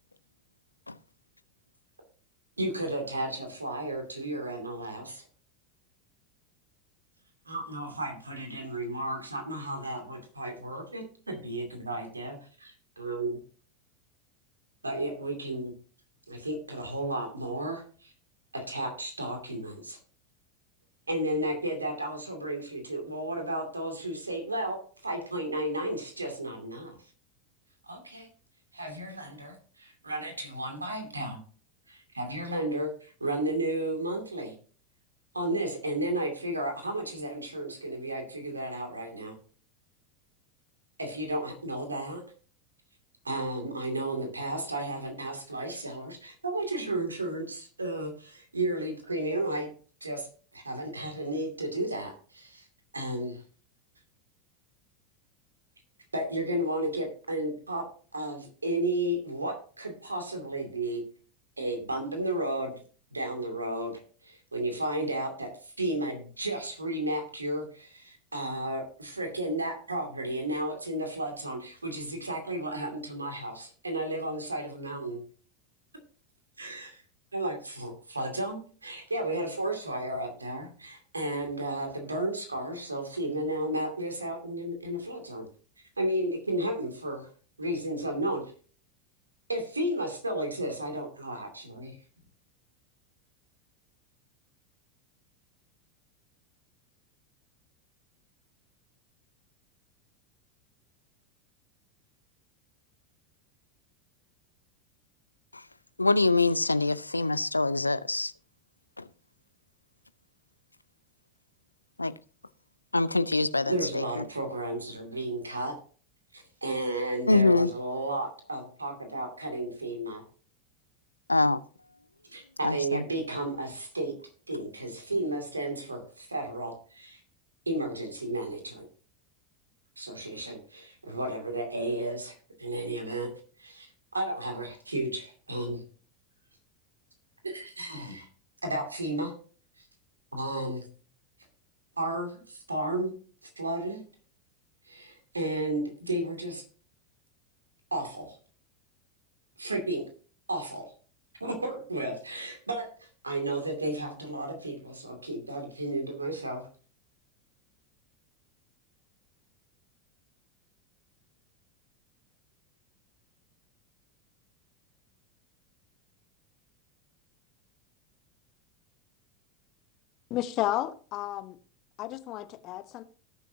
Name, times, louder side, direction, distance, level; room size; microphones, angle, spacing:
voice 1, 2.6-5.2 7.5-13.4 14.8-15.7 16.3-18.1 18.5-20.0 21.1-27.0 27.9-28.3 28.7-31.4 31.9-34.5 35.3-39.4 41.0-42.2 43.2-49.7 50.0-50.3 50.5-52.6 52.9-53.4 56.1-61.0 61.6-62.8 63.1-75.2 76.6-77.0 77.3-85.5 86.0-87.3 87.6-88.5 89.5-91.9 113.7-115.8 116.3-120.2 122.3-124.1 124.5-127.2 127.7-128.9 130.0-133.3 133.6-133.9 134.1-135.8 137.4-138.3 138.6-139.3 139.8-139.9 140.3-140.8 142.0-143.1 143.6-144.0 144.9-146.6 147.9-148.4 149.6-150.1 150.5-150.9 151.4-156.6, right 1 dB, 80° right, 2.5 m, -33 dB
voice 2, 106.0-108.3 112.0-112.1 112.9-114.0 117.3-117.7 121.3-121.6 122.6-123.0, left 3 dB, 85° left, 0.4 m, -24 dB
voice 3, 170.3-171.6 172.0-173.0, left 14 dB, 40° left, 0.9 m, -32 dB
18.5 x 6.9 x 2.8 m
figure-of-eight pair, 85°, 0 cm